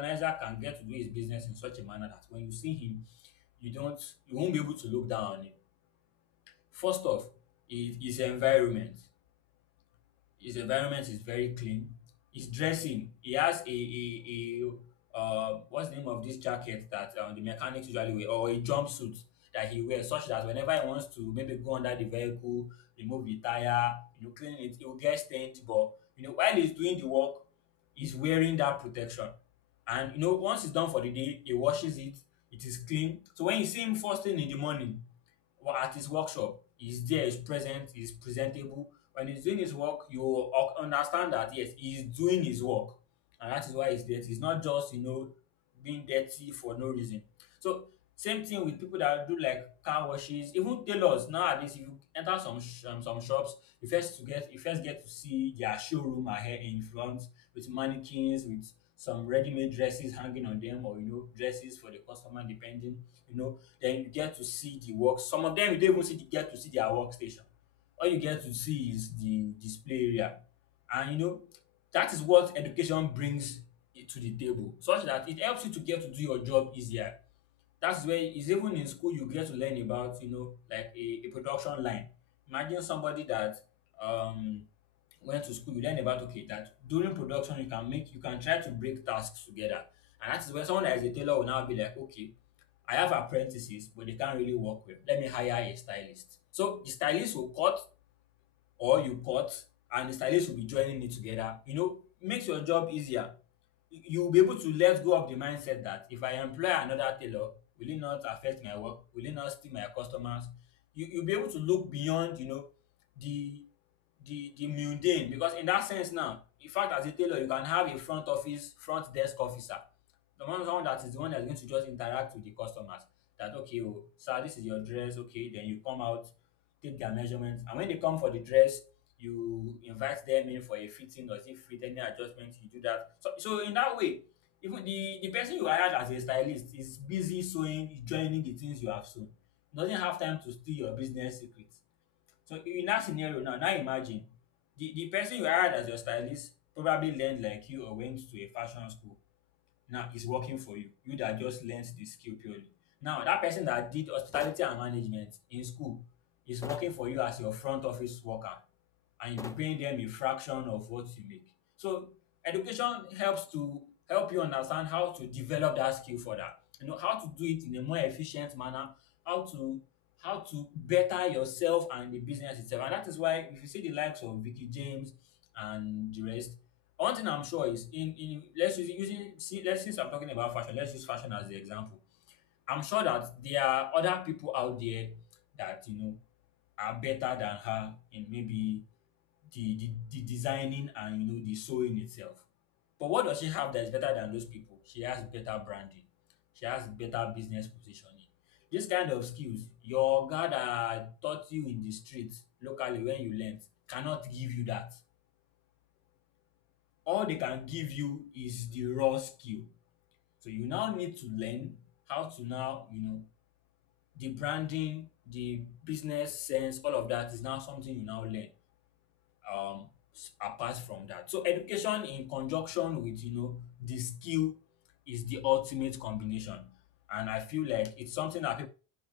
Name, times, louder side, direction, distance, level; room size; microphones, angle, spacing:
voice 1, 0.0-3.0 3.6-5.6 6.7-7.3 7.7-9.1 10.4-11.9 12.3-14.8 15.1-19.2 19.5-27.4 28.0-29.3 29.9-32.1 32.5-35.0 35.6-38.9 39.1-42.9 43.4-45.3 45.8-47.2 47.6-47.9 48.2-57.3 57.5-58.7 59.0-63.0 63.3-67.4 68.0-70.4 70.9-71.5 71.9-73.6 73.9-77.2 77.8-82.1 82.5-83.6 84.0-84.6 85.2-89.9 90.2-92.3 92.9-96.2 96.5-97.9 98.8-99.6 99.9-103.3 103.9-110.6 111.0-112.7 113.2-113.7 114.2-119.9 120.4-123.0 123.4-126.3 126.8-128.8 129.2-134.2 134.6-139.3 139.7-141.6 142.5-144.2 144.8-146.5 146.8-149.1 149.9-152.7 153.0-156.0 156.5-158.6 159.2-161.5 161.8-162.2 162.4-168.9 169.3-169.8 170.2-175.1 175.5-176.5 177.0-182.0 182.7-185.2 185.6-186.2 186.8-188.8 189.5-192.4 193.0-196.1 196.6-198.3 198.7-203.6 203.9-204.9 207.1-209.7 210.4-211.8 212.1-213.3 214.2-218.5 219.4-219.9 220.2-224.6 225.1-226.8 227.1-228.7, left 13 dB, 85° left, 0.9 m, -33 dB
sound 1, 154.3-154.6 156.6-156.9 159.4-159.6, left 3 dB, 10° left, 0.5 m, -43 dB
10.5 x 5.5 x 2.3 m
supercardioid pair, 80°, 37 cm